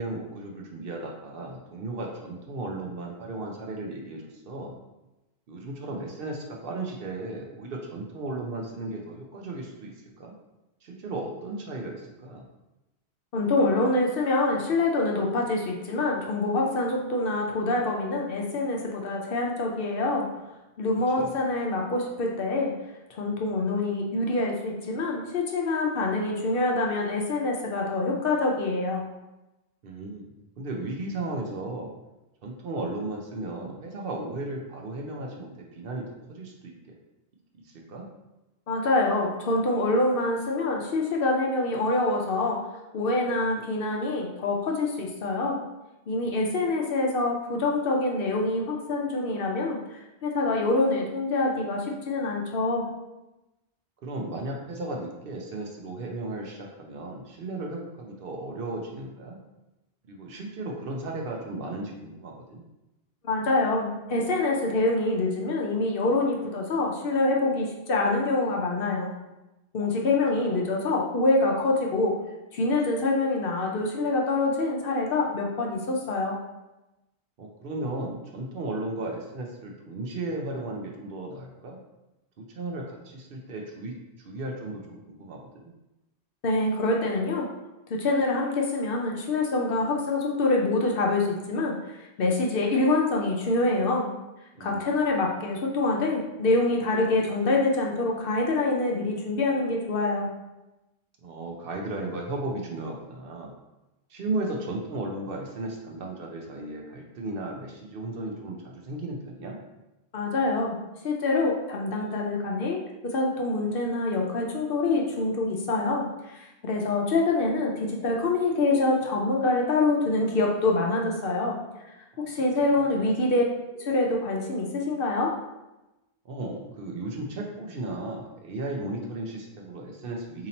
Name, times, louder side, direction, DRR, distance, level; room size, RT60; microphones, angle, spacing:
voice 1, 0.0-4.8 5.5-10.3 10.8-12.5 21.1-21.3 29.8-30.3 30.6-31.9 32.4-35.5 35.7-36.7 37.6-38.1 46.2-46.4 54.0-59.4 60.1-62.6 70.4-70.8 77.4-81.8 82.4-85.7 94.5-94.9 101.2-103.5 104.1-109.6 122.1-122.9 126.2-130.5, right 2 dB, 65° right, 1 dB, 0.7 m, -35 dB
voice 2, 13.3-20.3 20.8-22.7 23.1-29.0 38.7-42.6 42.9-45.6 46.1-52.8 63.2-69.1 69.7-72.2 72.5-76.4 86.4-87.5 87.9-91.7 92.2-94.1 94.6-100.3 110.1-110.7 111.0-112.8 113.1-121.6 122.3-123.4 123.8-125.3, left 2 dB, 60° left, 0 dB, 0.7 m, -25 dB
2.9 x 2.7 x 4.0 m, 0.99 s
omnidirectional pair, 1.1 m